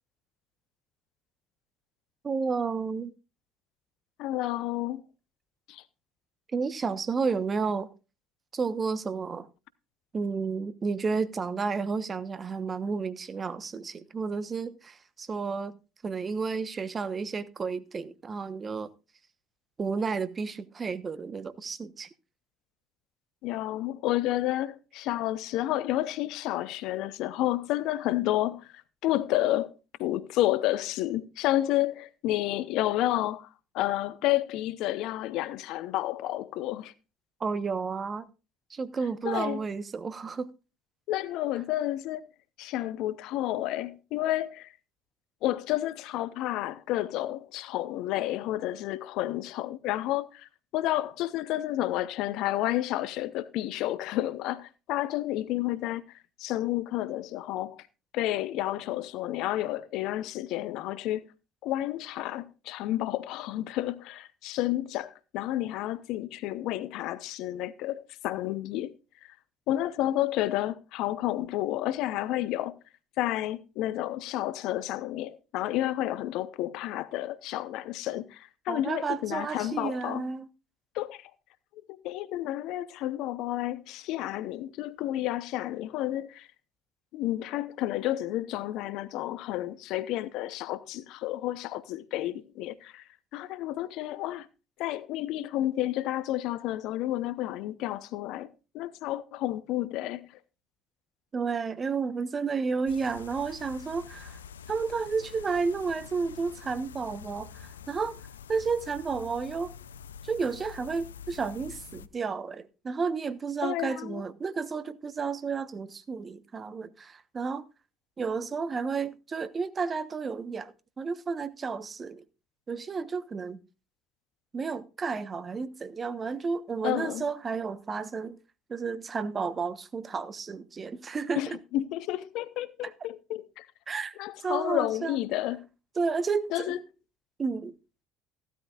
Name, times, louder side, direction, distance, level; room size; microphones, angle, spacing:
voice 1, 2.2-3.1 6.5-7.9 8.5-9.5 10.1-15.7 16.0-18.9 19.8-22.1 37.4-38.3 38.7-40.5 78.7-80.4 101.3-104.4 104.7-108.1 108.5-109.7 110.2-117.6 118.2-122.2 122.7-123.6 124.5-128.4 128.7-131.6 133.9-134.1 134.4-135.2 136.0-136.8 137.4-137.7, right 5 dB, 35° right, 1.1 m, -31 dB
voice 2, 4.2-5.0 5.7-5.8 23.4-29.7 30.0-33.5 33.7-36.9 39.2-39.7 41.1-42.2 42.6-44.7 45.4-57.8 58.1-61.2 61.6-68.9 69.2-69.3 69.7-72.7 73.2-80.2 80.9-81.3 82.0-86.5 87.1-93.0 93.3-94.5 94.8-98.5 98.7-100.3 113.6-114.2 126.8-127.2 131.4-133.7 134.2-135.7 136.5-136.8, left 14 dB, 65° left, 0.8 m, -30 dB
sound 1, 102.9-112.1, left 7 dB, 90° left, 0.5 m, -46 dB
15.5 x 12.0 x 2.4 m
hypercardioid pair, 60°, 0 cm